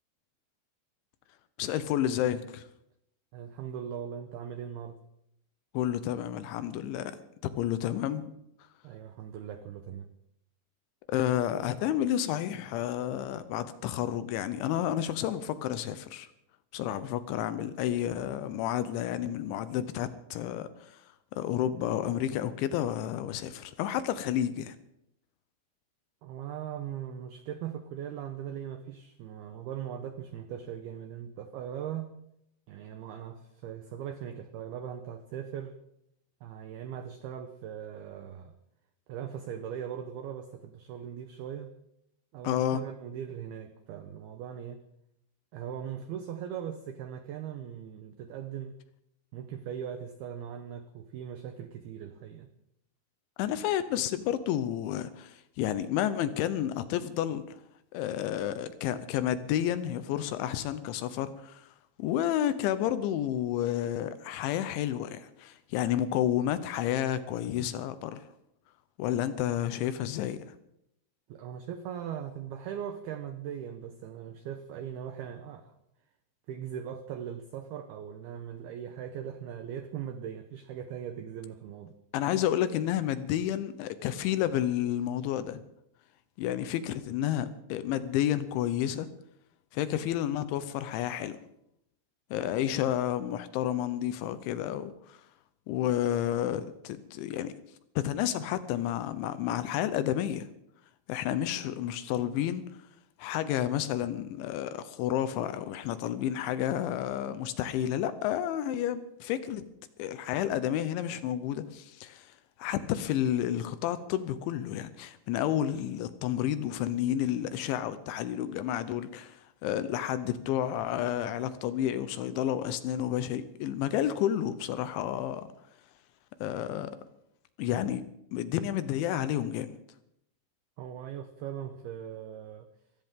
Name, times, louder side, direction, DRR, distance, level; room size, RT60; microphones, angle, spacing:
voice 1, 1.6-2.6 5.7-7.1 7.6-8.3 11.1-16.3 16.7-21.0 21.3-24.8 42.4-42.8 53.4-57.6 57.9-61.7 62.0-68.2 69.0-70.4 82.1-85.6 86.4-89.1 89.7-91.4 92.3-95.2 95.7-97.5 98.0-100.5 101.1-102.6 103.2-109.6 110.0-112.3 112.6-125.5 126.4-127.0 127.6-129.8, left 11 dB, 80° left, 12 dB, 3.0 m, -30 dB
voice 2, 3.3-5.0 8.8-10.1 26.2-32.1 32.7-35.8 36.4-38.5 39.1-41.7 42.3-44.8 45.5-48.8 49.3-52.5 71.3-75.7 76.5-81.9 130.8-132.7, right 9 dB, 85° right, 8 dB, 2.2 m, -40 dB
24.0 x 16.5 x 3.7 m, 0.79 s
omnidirectional pair, 5.7 m